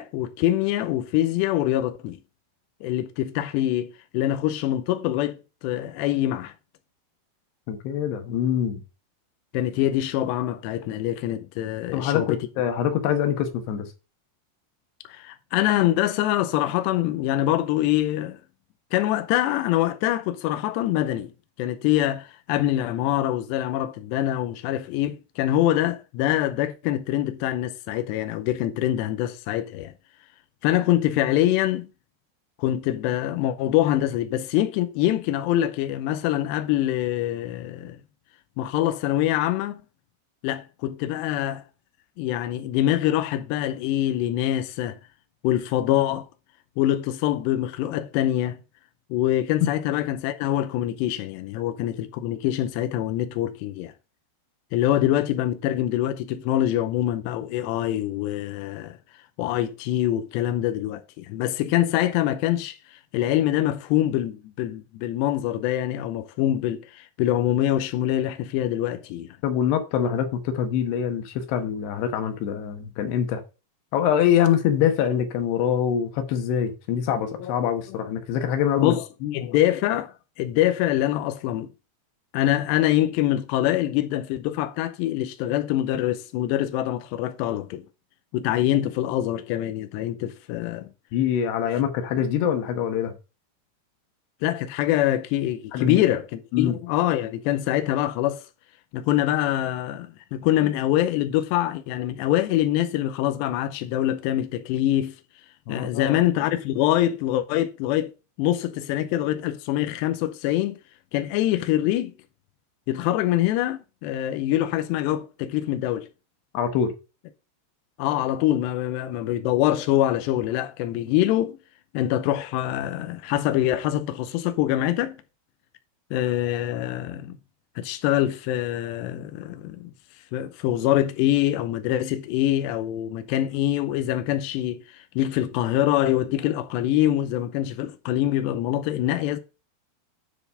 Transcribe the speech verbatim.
وكيمياء وفيزياء ورياضة اتنين، اللي بتفتح لي اللي انا اخش من طب لغاية اي معهد. كده امم كانت هي دي الشعب عامة بتاعتنا اللي هي كانت آه، طب حضرتك كنت شعبتي. حضرتك كنت عايز انهي قسم في هندسه؟ انا هندسة صراحة، يعني برضو ايه، كان وقتها انا وقتها كنت صراحة مدني، كانت هي ابني العمارة وازاي العمارة بتتبنى ومش عارف ايه، كان هو ده ده ده كان الترند بتاع الناس ساعتها يعني، او ده كان ترند هندسة ساعتها يعني. فانا كنت فعليا كنت بموضوع هندسة دي، بس يمكن يمكن اقول لك إيه، مثلا قبل آه، ما اخلص ثانوية عامة، لا كنت بقى يعني دماغي راحت بقى لإيه، لناسا والفضاء والاتصال بمخلوقات تانية. وكان ساعتها بقى كان ساعتها هو الكوميونيكيشن، يعني هو كانت الكوميونيكيشن ساعتها هو النتوركينج يعني، اللي هو دلوقتي بقى مترجم دلوقتي تكنولوجي عموما بقى، واي اي و واي تي والكلام ده دلوقتي يعني. بس كان ساعتها ما كانش العلم ده مفهوم بال... بال... بالمنظر ده يعني، او مفهوم بال... بالعمومية والشمولية اللي احنا فيها دلوقتي يعني. طب والنطه اللي حضرتك نطيتها دي، اللي هي الشيفت اللي حضرتك عملته ده، كان امتى؟ او أو ايه يعني مثلا الدافع اللي كان وراه وخدته ازاي؟ عشان دي صعبه صعبه قوي الصراحه انك تذاكر حاجه من اول بص، وجديد. الدافع الدافع اللي انا اصلا، انا انا يمكن من القلائل جدا في الدفعه بتاعتي اللي اشتغلت مدرس مدرس بعد ما اتخرجت على طول، وتعينت في الازهر كمان يعني، تعينت في. دي على ايامك كانت حاجه جديده ولا حاجه قليله؟ لا كانت حاجه كي- حاجه كبيره، كبيره. كان في امم اه يعني كان ساعتها بقى خلاص، احنا كنا بقى احنا كنا من اوائل الدفعه يعني، من اوائل الناس اللي خلاص بقى ما عادش الدوله بتعمل تكليف. آه زمان اه انت عارف، لغايه لغايه لغايه نص التسعينات كده، لغايه ألف وتسعمية وخمسة وتسعين كان اي خريج يتخرج من هنا يجي له حاجه اسمها جواب تكليف من الدوله. على طول. اه على طول، ما, ما, ما بيدورش هو على شغل، لا كان بيجي له، انت تروح آه، حسب حسب تخصصك وجامعتك، آه، هتشتغل في في في وزاره ايه او مدرسه ايه او مكان ايه، واذا ما كانش ليك في القاهره يوديك الاقاليم، واذا ما كانش في الاقاليم يبقى المناطق النائيه.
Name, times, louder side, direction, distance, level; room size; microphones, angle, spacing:
voice 1, 0.0-2.2 2.8-6.5 9.5-12.5 15.1-18.4 18.9-21.3 21.6-29.9 30.6-31.9 32.6-38.0 38.6-39.8 40.4-41.6 42.2-45.0 45.4-46.3 46.8-48.6 49.1-53.9 54.7-59.0 59.4-69.3 77.4-77.6 78.4-78.5 78.8-79.0 79.3-81.7 82.3-87.8 88.3-90.9 94.4-98.5 98.9-105.2 105.7-108.1 108.4-110.8 111.1-112.1 112.9-116.1 118.0-121.6 121.9-125.2 126.1-127.4 127.8-129.9 130.3-139.4, left 13 dB, 85° left, 2.5 m, -24 dB
voice 2, 7.7-8.8 11.9-13.9 69.4-73.4 73.9-79.4 91.1-93.2 95.7-96.0 96.5-96.8 105.7-106.2 116.5-116.9, left 9 dB, 70° left, 2.9 m, -24 dB
9.7 x 4.0 x 5.3 m
omnidirectional pair, 5.6 m